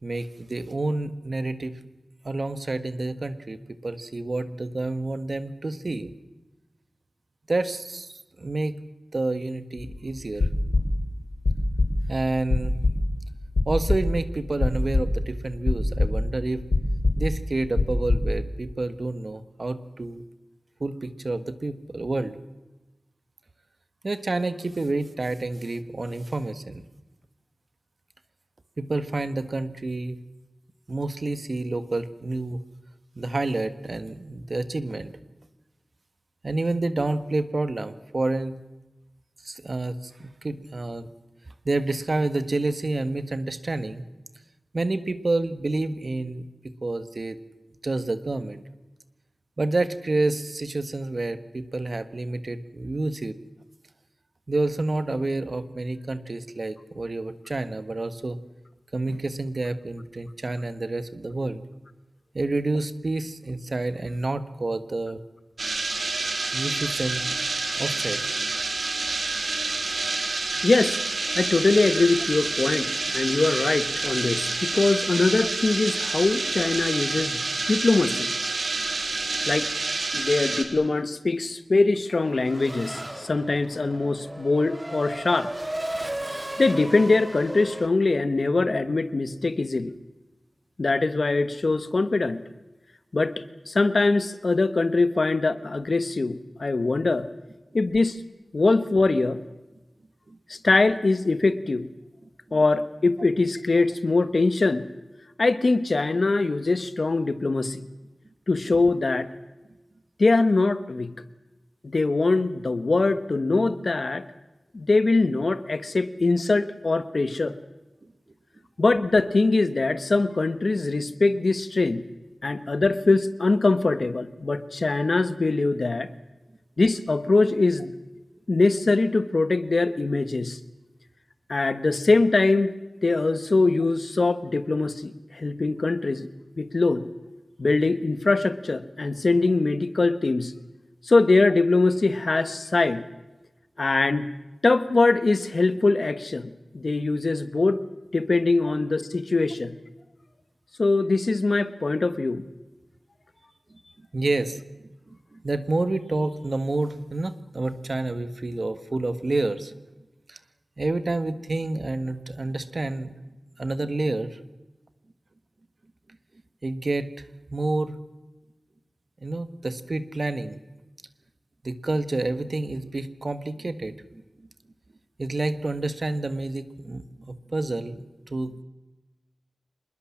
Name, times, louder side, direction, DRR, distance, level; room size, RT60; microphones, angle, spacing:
voice 1, 0.0-1.8 2.2-6.1 7.5-8.8 9.1-10.5 12.1-12.8 13.6-16.6 17.2-20.2 20.8-22.4 24.0-26.8 28.8-30.2 30.9-32.6 33.2-35.1 36.4-38.6 39.4-41.1 41.6-44.0 44.7-46.5 46.8-47.4 47.8-48.6 49.6-53.3 54.5-58.4 58.9-61.6 62.3-65.2 66.5-67.3 67.7-68.2 100.3-100.4 154.1-154.6 155.3-159.7 160.3-160.4 160.8-163.1 163.6-164.4 166.6-167.2 167.5-168.0 169.2-170.6 171.6-174.2 175.2-178.0 178.3-178.6, right 2 dB, 55° right, 12 dB, 1.7 m, -29 dB
sound 1, 9.8-10.0 10.3-11.2 11.4-12.1 12.5-13.1 13.5-14.3 14.6-15.3 15.6-16.4 16.7-18.3, left 2 dB, 85° left, 6.6 m, -23 dB
sound 2, 65.6-80.7, right 3 dB, 85° right, 3.3 m, -28 dB
voice 2, 70.6-71.0 71.3-78.3 79.5-79.7 80.1-85.5 86.6-89.9 90.8-92.4 93.1-97.3 97.7-98.2 98.5-99.4 100.5-101.9 102.5-104.8 105.4-107.8 108.5-109.3 110.2-111.1 111.8-114.3 114.7-117.6 118.8-122.0 122.4-126.1 126.8-127.9 128.5-130.6 131.5-132.7 133.0-136.3 136.6-137.1 137.6-140.5 141.0-143.0 143.8-144.3 144.6-146.5 146.7-147.8 148.1-149.7 150.8-152.5, left 3 dB, 65° left, 13 dB, 1.4 m, -22 dB
Race car auto racing / Accelerating revving vroom, 82.2-87.9, right 1 dB, 20° right, 2.2 m, -35 dB
26.5 x 20.5 x 7.4 m, 1.1 s
wide cardioid pair, 80°, 0 cm